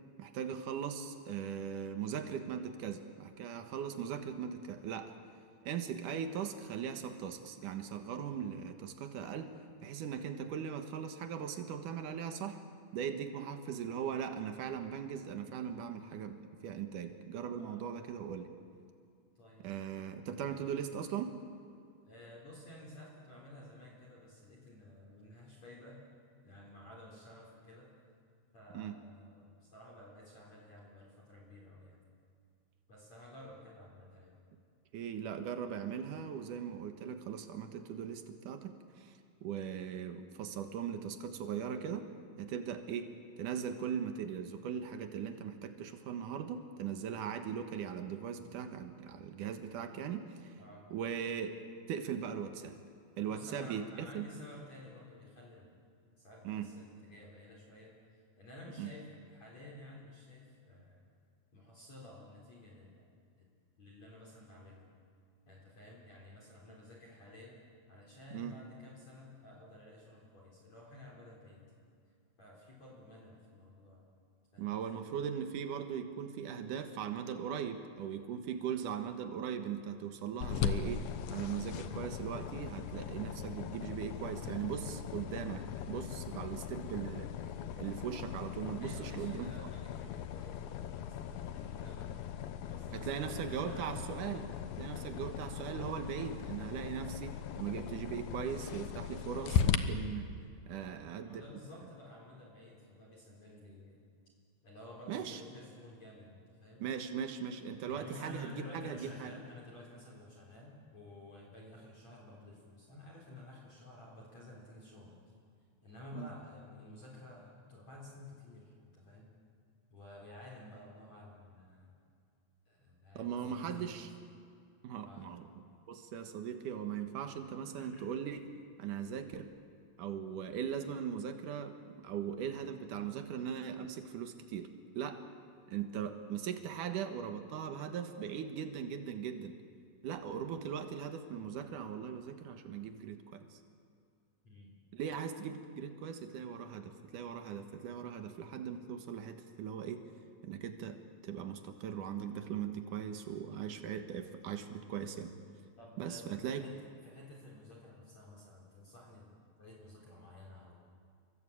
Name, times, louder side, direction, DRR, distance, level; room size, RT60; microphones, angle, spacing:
voice 1, 0.2-5.1 5.6-9.5 9.8-12.6 12.9-18.5 19.6-21.4 28.7-29.0 34.9-39.1 39.4-42.1 42.4-50.6 50.9-51.6 51.9-52.8 53.2-54.3 56.4-56.7 58.8-58.9 68.3-68.6 74.6-87.3 87.8-89.5 92.9-94.5 94.8-100.3 100.7-101.4 105.1-105.4 106.8-109.3 116.1-116.3 123.2-124.1 124.8-125.5 125.9-128.4 128.8-129.5 130.0-134.7 134.9-135.2 135.7-139.5 140.0-143.6 144.9-150.0 150.4-155.3 156.0-156.7, right 8 dB, 75° right, 7 dB, 1.9 m, -39 dB
voice 2, 19.4-19.7 20.4-20.8 22.1-26.0 26.4-27.9 28.5-32.0 32.9-34.4 50.6-50.9 53.2-55.8 56.2-58.0 58.4-61.0 61.5-63.0 63.4-63.5 63.8-64.9 65.5-67.6 67.9-71.7 72.4-74.0 74.5-75.0 88.8-93.9 94.9-95.2 100.7-104.0 104.6-106.9 107.9-115.2 115.8-119.3 119.9-121.9 122.7-124.1 125.0-125.3 127.8-128.1 144.4-144.8 155.8-160.8, left 1 dB, 35° left, -2 dB, 4.3 m, -52 dB
sound 1, 80.4-99.8, left 9 dB, 85° left, 2.1 m, -39 dB
29.5 x 23.5 x 8.6 m, 2.3 s
omnidirectional pair, 5.9 m